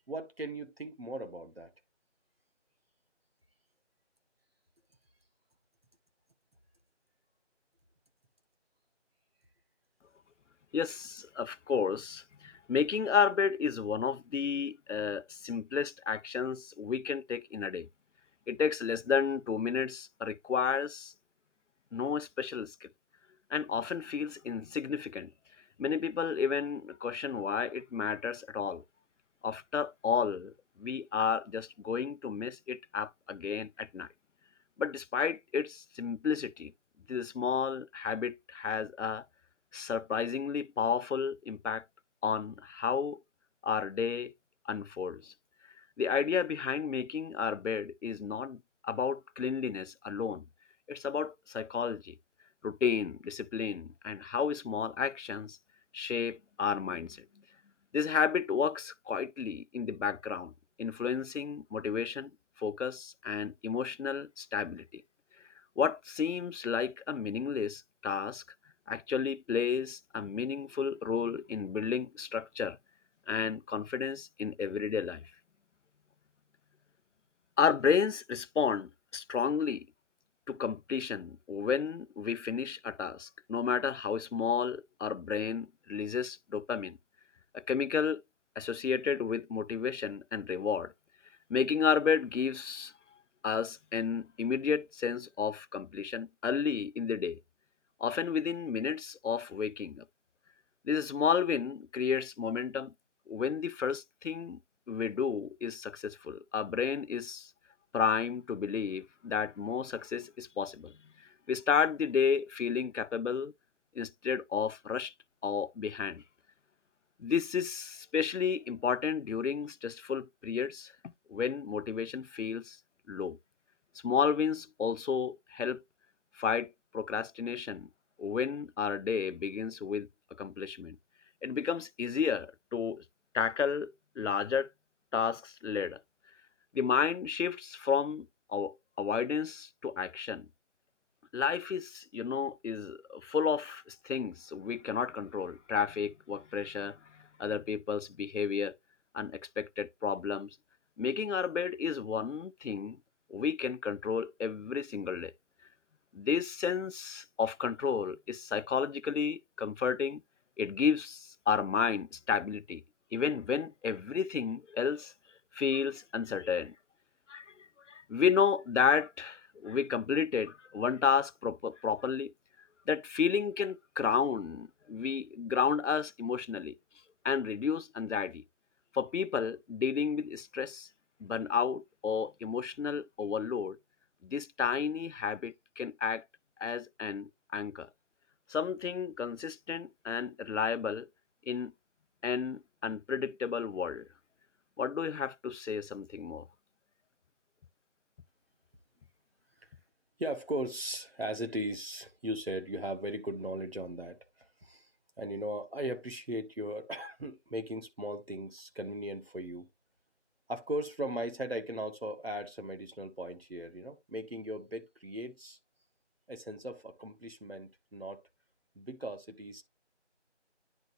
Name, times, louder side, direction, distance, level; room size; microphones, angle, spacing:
voice 1, 0.1-1.7 199.6-199.7 200.2-204.9 205.2-209.7 210.5-215.6 216.3-218.3 218.7-219.6, right 1 dB, 55° right, 1.4 m, -38 dB
voice 2, 10.7-17.9 18.5-21.1 21.9-22.9 23.5-25.3 25.8-28.8 29.4-30.5 30.8-34.1 34.8-36.7 37.1-39.2 39.7-41.8 42.2-43.2 43.6-44.3 44.7-45.3 46.0-50.4 50.9-52.1 52.6-55.6 55.9-57.2 57.9-60.5 60.8-62.3 62.6-65.0 65.8-68.4 68.9-72.8 73.3-75.2 77.6-79.9 80.5-87.0 87.5-88.2 88.6-90.9 91.5-92.9 93.4-97.4 98.0-100.0 100.9-102.9 103.3-104.6 104.9-107.5 107.9-110.9 111.5-113.5 114.0-115.1 115.4-116.2 117.2-120.9 121.3-122.8 123.1-123.4 124.0-125.8 126.4-127.9 128.2-130.1 130.4-131.0 131.4-133.0 133.3-133.9 134.2-134.7 135.1-136.0 136.7-140.5 141.3-147.0 147.4-148.7 149.1-150.5 151.0-153.0 153.3-155.3 156.1-160.2 160.6-162.8 163.1-165.1 165.5-166.7 167.3-167.5 167.9-172.3 172.9-176.7 177.2-178.4 178.9-180.9 181.2-183.8 184.2-186.2 186.6-187.9 188.5-191.1 191.5-191.7 192.2-194.1 194.8-196.4, left 6 dB, 80° left, 0.5 m, -32 dB
10.5 x 4.3 x 2.6 m
figure-of-eight pair, 180°, 36 cm